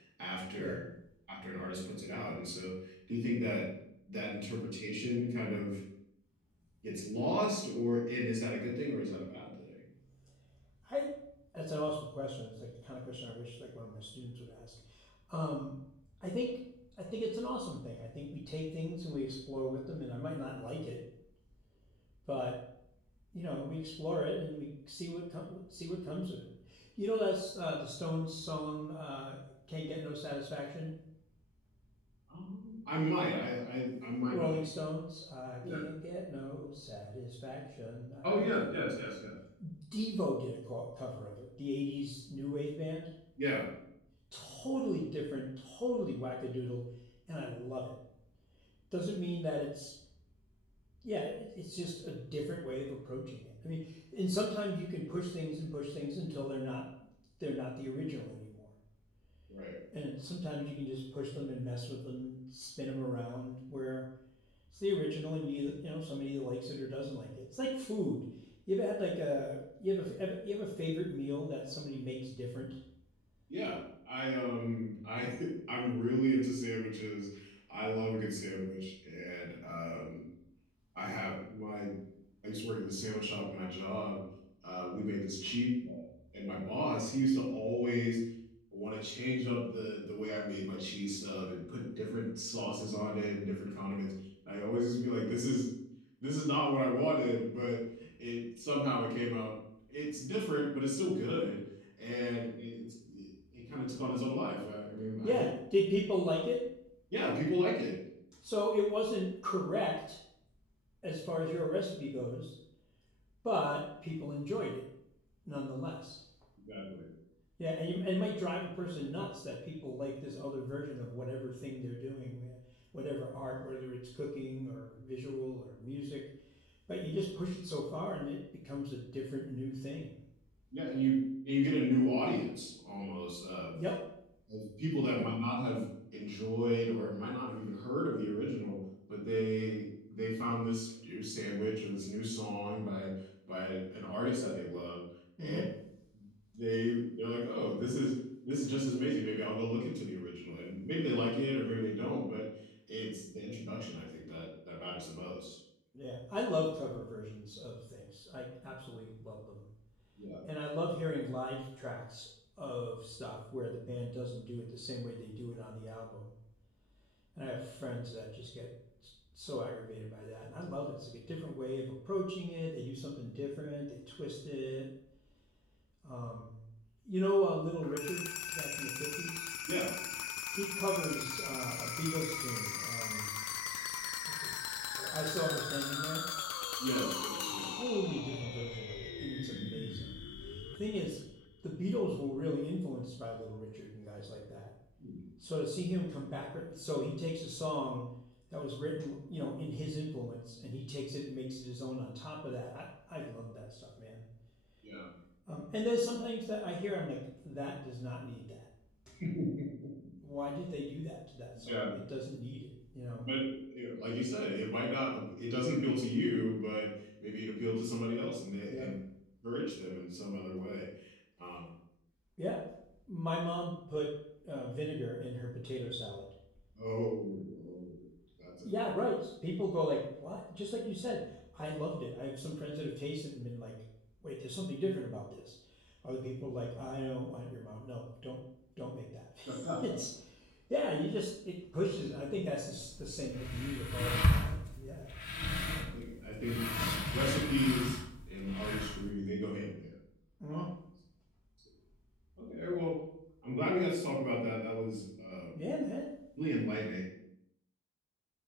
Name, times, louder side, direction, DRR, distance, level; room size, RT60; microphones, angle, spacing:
voice 1, 0.2-0.8 1.3-3.7 4.1-5.8 6.8-9.8 32.3-34.5 35.6-35.8 38.2-39.3 43.4-43.7 59.5-59.8 73.5-80.2 80.9-81.9 82.4-84.2 84.6-86.0 86.3-88.2 88.7-94.1 94.4-95.7 96.2-99.5 99.9-101.6 102.0-105.3 107.1-108.0 116.7-117.1 130.7-131.2 131.4-133.7 134.5-135.8 136.1-138.8 139.1-145.0 145.4-145.6 146.1-146.3 146.5-148.1 148.5-155.6 160.2-160.5 179.7-179.9 186.8-187.7 195.0-195.2 204.8-205.1 209.2-209.9 211.5-212.0 213.3-219.0 219.4-221.1 221.4-221.7 226.7-228.1 228.4-228.7 239.5-240.0 245.6-246.7 247.1-248.0 248.3-249.9 250.5-250.6 252.4-253.0 253.4-255.5 256.4-257.0, equal, 50° right, -7 dB, 2.8 m, -36 dB
voice 2, 10.8-11.1 11.5-15.8 16.2-16.6 17.0-21.0 22.3-22.6 23.3-29.4 29.7-31.0 34.3-38.8 39.6-43.1 44.3-46.9 47.3-48.0 48.9-49.9 51.0-56.9 57.4-58.7 59.9-64.1 64.7-72.8 105.2-106.6 108.4-110.2 111.0-112.5 113.4-114.9 115.4-116.3 117.6-126.2 126.5-130.1 133.7-134.0 135.0-135.1 145.4-145.7 155.9-159.7 160.4-162.3 162.6-166.3 167.4-168.7 169.0-174.9 176.0-176.6 177.0-179.5 180.5-183.4 184.4-186.3 187.4-190.1 190.4-191.2 191.6-194.7 195.4-198.1 198.5-204.2 205.5-208.6 209.1-209.2 210.2-213.3 218.7-218.9 222.4-222.7 223.1-224.2 224.4-226.3 228.6-233.8 234.2-238.4 238.8-245.1 250.4-250.8 255.5-256.1, left 1 dB, 5° right, -4 dB, 1.2 m, -38 dB
sound 1, 177.8-191.7, left 10 dB, 85° left, 0.5 m, -40 dB
sound 2, 242.8-249.1, left 1 dB, 35° left, 1.2 m, -35 dB
5.9 x 5.5 x 4.9 m, 0.70 s
head